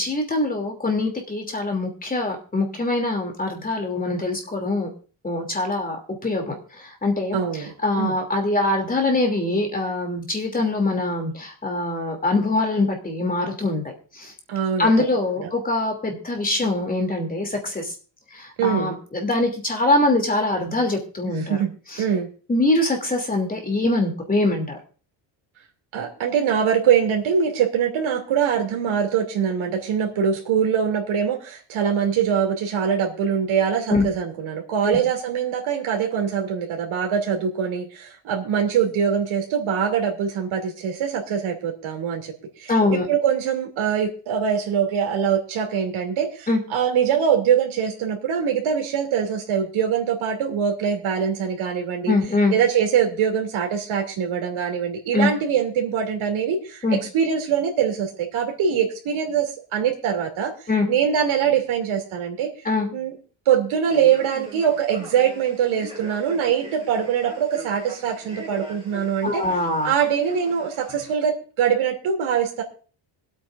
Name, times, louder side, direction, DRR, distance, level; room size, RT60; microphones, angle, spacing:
voice 1, 0.0-4.9 5.2-6.0 6.2-13.8 14.1-14.3 14.8-17.9 18.3-21.6 21.9-22.0 22.5-24.8 33.9-34.1 34.8-35.0 42.7-43.1 46.5-46.6 52.1-52.6 55.1-55.3 56.8-57.0 60.7-60.9 62.6-62.9 69.2-69.9, left 2 dB, 20° left, 2 dB, 2.8 m, -23 dB
voice 2, 7.3-7.7 8.0-8.2 14.5-14.9 15.4-15.5 18.6-18.9 21.5-21.7 22.0-22.3 25.9-42.3 42.6-52.1 52.5-60.5 60.9-62.5 62.9-63.2 63.5-69.4 69.8-72.6, right 8 dB, 80° right, 2 dB, 3.0 m, -23 dB
Male speech man speaking, 63.8-71.1, right 1 dB, 10° right, 6.0 m, -41 dB
25.5 x 8.6 x 2.6 m, 0.38 s
cardioid pair, 150°, 48 cm